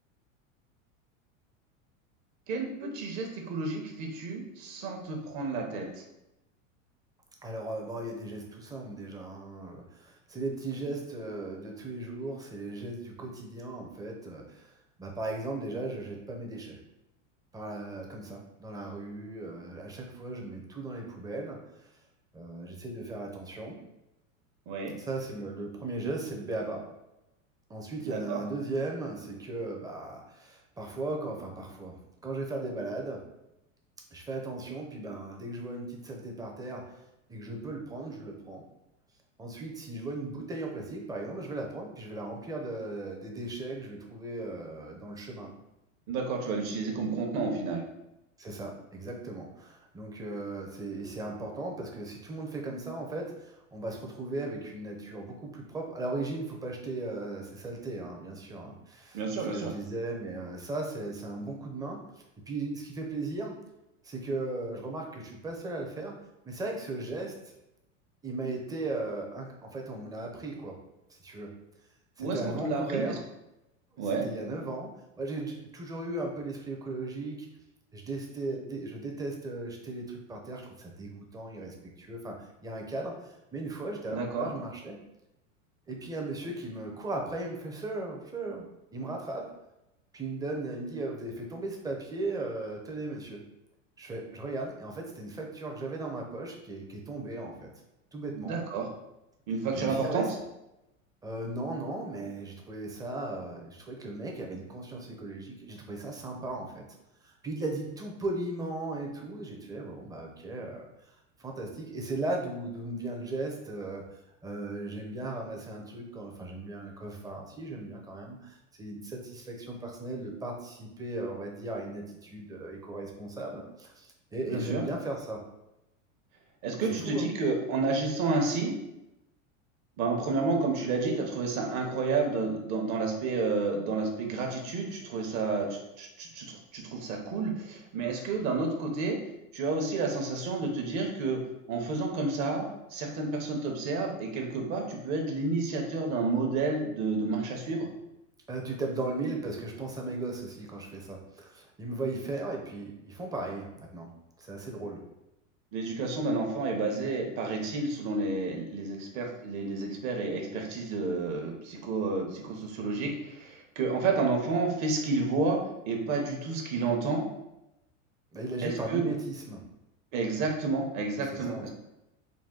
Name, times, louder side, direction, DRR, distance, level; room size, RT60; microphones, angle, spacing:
voice 1, 2.5-5.9 24.7-24.9 28.0-28.4 46.1-47.8 59.1-59.7 72.2-73.1 74.0-74.3 84.1-84.5 98.4-98.9 99.5-100.2 124.5-124.8 126.6-128.7 130.0-139.2 139.5-141.4 141.7-147.9 155.7-167.2 168.6-169.0 170.1-171.7, right 3 dB, 45° right, 2 dB, 0.9 m, -30 dB
voice 2, 7.4-14.7 15.0-16.8 17.5-21.6 22.3-23.8 25.0-26.8 27.7-33.2 34.1-36.9 37.3-38.6 39.4-45.5 48.4-59.2 59.5-63.5 64.0-66.1 66.4-67.3 68.2-70.8 71.1-71.5 72.2-73.2 73.9-74.9 75.2-77.5 77.9-85.0 85.9-89.5 90.1-93.4 94.0-97.7 98.1-98.5 99.7-100.3 101.2-106.8 107.2-110.9 111.4-114.0 114.4-125.4 126.9-127.3 148.5-155.0 168.3-169.6 171.3-171.7, right 2 dB, 10° right, 0 dB, 0.6 m, -37 dB
3.9 x 2.2 x 3.8 m, 0.90 s
hypercardioid pair, 110°, 40 cm